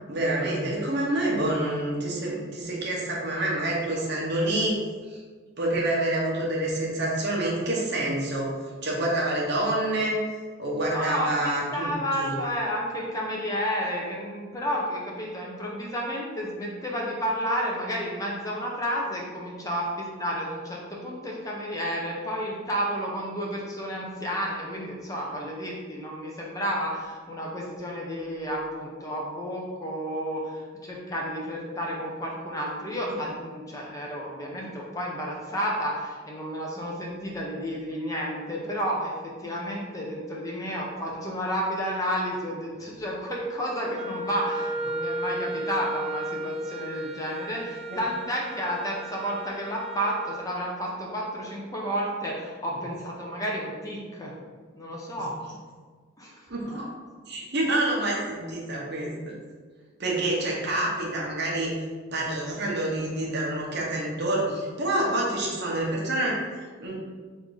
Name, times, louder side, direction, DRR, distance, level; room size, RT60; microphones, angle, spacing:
voice 1, 0.1-4.7 5.1-5.2 5.6-8.5 8.8-10.2 10.6-12.3 47.9-48.0 55.2-55.3 56.5-56.9 57.3-59.1 60.0-61.8 62.1-66.9, right 1 dB, 55° right, -4 dB, 1.0 m, -27 dB
voice 2, 10.9-54.3 54.7-55.3 56.2-56.5, equal, 15° left, -3 dB, 0.6 m, -31 dB
Wind instrument woodwind instrument, 44.0-50.4, right 1 dB, 30° right, 0.4 m, -34 dB
3.7 x 2.7 x 4.7 m, 1.5 s
head